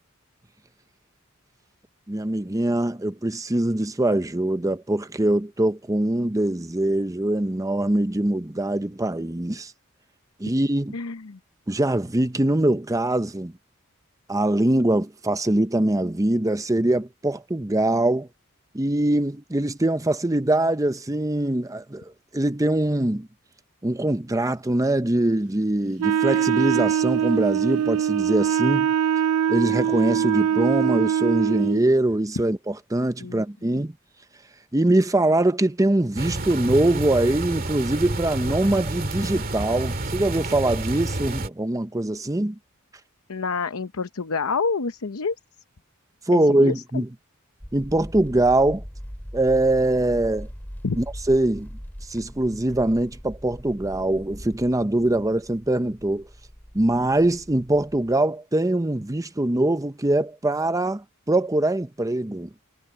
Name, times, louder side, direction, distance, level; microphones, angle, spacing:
voice 1, 2.1-9.7 10.4-11.0 11.7-13.5 14.3-18.3 18.7-23.3 23.8-28.9 29.5-33.9 34.7-42.6 46.3-47.1 47.7-48.8 49.3-50.5 51.0-51.7 52.1-56.3 56.7-62.5, right 1 dB, 15° right, 0.8 m, -23 dB
voice 2, 10.9-11.4 33.2-33.8 43.3-45.4 46.3-46.8 50.8-51.0, left 4 dB, 75° left, 0.8 m, -28 dB
Wind instrument woodwind instrument, 26.0-31.9, right 9 dB, 75° right, 0.3 m, -22 dB
sound 1, 36.2-41.5, right 2 dB, 45° right, 2.0 m, -29 dB
sound 2, 47.6-58.2, equal, 10° left, 3.7 m, -40 dB
head